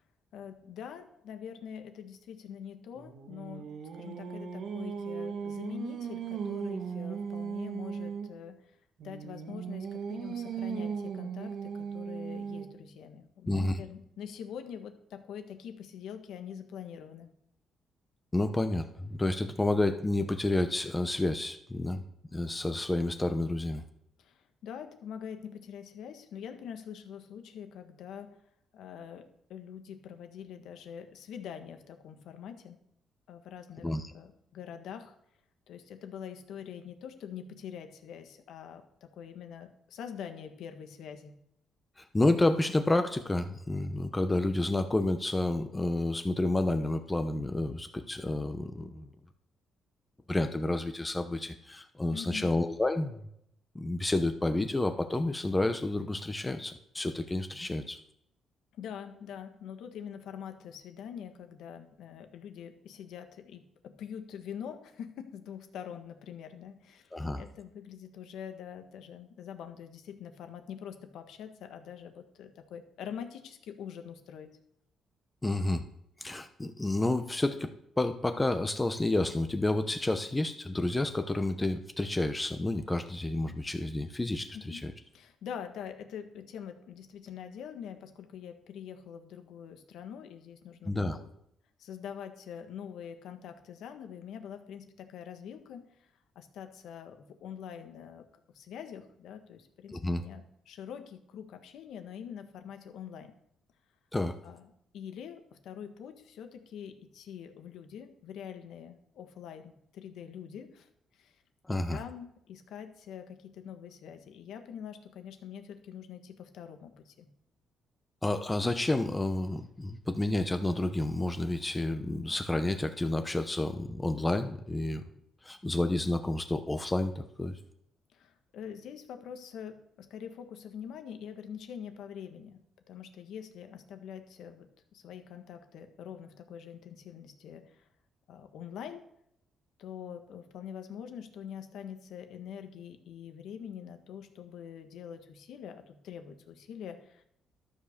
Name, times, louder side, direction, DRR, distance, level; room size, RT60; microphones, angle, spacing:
voice 1, 0.3-3.7 4.0-8.6 9.0-17.3 24.2-28.4 28.7-32.8 33.3-35.1 35.7-41.3 52.1-52.5 58.7-74.5 84.5-84.8 85.1-91.3 91.8-96.1 96.3-98.3 98.5-103.3 104.4-111.4 111.7-117.3 128.1-132.6 132.9-137.8 138.3-139.0 139.8-147.2, left 8 dB, 80° left, 7 dB, 1.5 m, -44 dB
Singing, 3.0-8.4 9.0-12.9, right 7 dB, 65° right, 1.5 m, -37 dB
voice 2, 13.5-13.8 18.3-22.0 22.3-23.8 33.8-34.1 42.0-49.1 50.3-53.3 53.7-58.0 67.1-67.4 75.4-75.8 76.2-77.7 78.0-84.9 90.9-91.2 99.9-100.2 104.1-104.3 111.7-112.0 118.2-125.0 125.4-127.6, left 2 dB, 15° left, 8 dB, 1.0 m, -30 dB
12.5 x 5.5 x 6.7 m, 0.75 s
cardioid pair, 90°, 0 cm